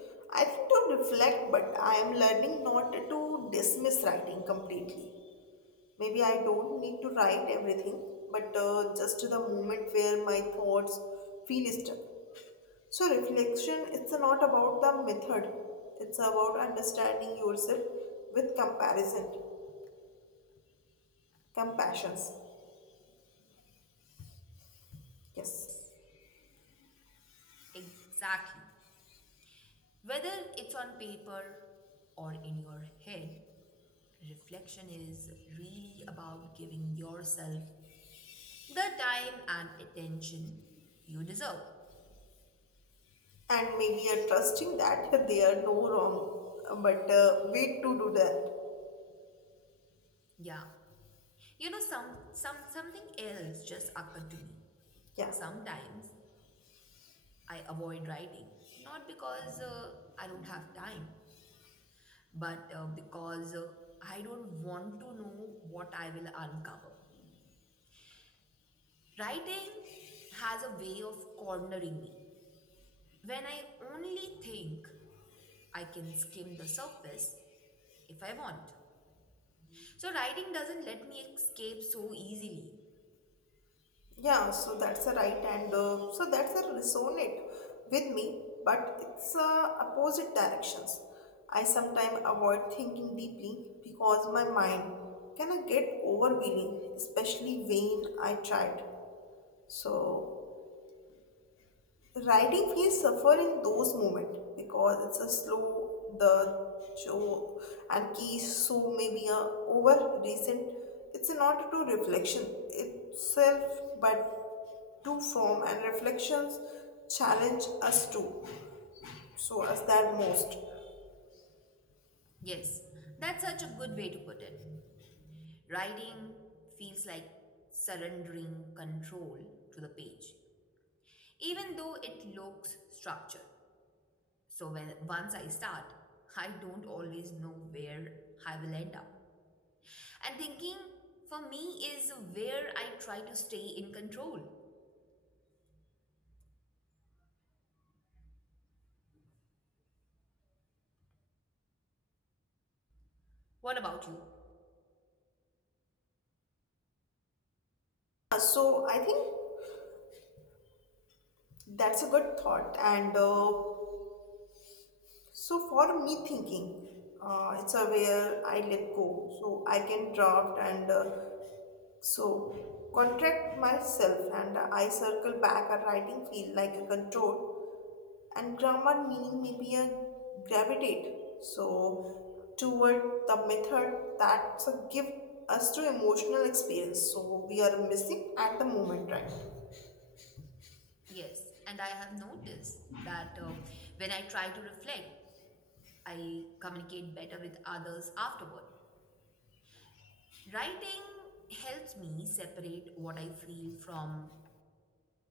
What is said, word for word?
I think to reflect, but I am learning not to dismiss writing completely. Maybe I don't need to write everything, but uh, just the moment where my thoughts feel stuck. So, reflection, it's not about the method, it's about understanding yourself with comparison, compassions. Yes. Exactly. Whether it's on paper or in your head, reflection is really about giving yourself the time and attention you deserve. And maybe you're trusting that they are no wrong, but uh, wait to do that. Yeah. You know, some, some something else just occurred to me. Yeah. Sometimes I avoid writing, not because uh, I don't have time, but uh, because uh, I don't want to know what I will uncover. Writing has a way of cornering me. When I only think I can skim the surface if I want. So, writing doesn't let me escape so easily. Yeah, so that's a right, and uh, so that's a resonate with me, but it's uh, opposite directions. I sometimes avoid thinking deeply because my mind can get overwhelming, especially when I tried. So writing feels suffer in those moments because it's a slow the show and keys so maybe a over recent it's not to reflection itself but to form and reflections challenge us too so as that most Yes, that's such a good way to put it. Writing feels like surrendering control to the page, even though it looks structured. So when once I start, I don't always know where I will end up. And thinking for me is where I try to stay in control. What about you? Uh, so I think that's a good thought and uh, so for me thinking uh, it's a where I let go so I can draft and uh, so contract myself and I circle back a writing feel like a control and grammar meaning maybe a gravitate so toward the method that's a give us to emotional experience so we are missing at the moment right Yes, and I have noticed that uh, when I try to reflect, I communicate better with others afterward. Writing helps me separate what I feel from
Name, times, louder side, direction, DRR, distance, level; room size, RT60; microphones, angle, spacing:
voice 1, 0.3-5.1 6.0-8.0 8.3-11.0 11.5-12.0 12.9-15.5 16.0-17.9 18.3-19.3 21.6-22.2 25.4-25.5 38.3-38.8 43.5-46.3 46.6-48.4 55.2-55.4 84.2-91.0 91.5-94.9 95.4-98.8 99.7-100.3 102.1-104.3 104.6-106.5 107.0-110.7 111.1-113.7 113.9-114.3 115.0-116.6 117.1-118.6 119.0-120.5 158.3-159.3 159.7-159.8 161.7-163.7 165.3-166.7 167.2-171.3 172.0-172.6 172.9-177.4 178.3-180.0 180.3-181.1 181.4-182.0 182.6-185.1 185.5-189.5 192.9-193.1, left 4 dB, 70° left, 8 dB, 0.5 m, -30 dB
voice 2, 27.7-28.7 29.5-29.7 30.0-31.7 32.2-33.4 34.2-37.7 38.7-41.7 50.4-50.7 51.4-54.6 55.4-56.1 57.5-61.1 62.0-67.0 67.9-68.3 69.2-69.9 70.3-72.2 73.2-74.9 75.7-77.3 78.1-78.7 79.6-82.7 120.8-121.0 122.4-124.9 125.2-126.4 126.8-127.4 127.7-130.3 131.1-133.5 134.5-136.0 136.3-139.1 139.8-141.0 141.3-144.5 153.6-154.3 191.1-195.2 196.1-198.7 199.7-199.9 200.4-204.3, equal, 5° left, 6 dB, 0.4 m, -43 dB
9.3 x 9.0 x 2.3 m, 2.2 s
head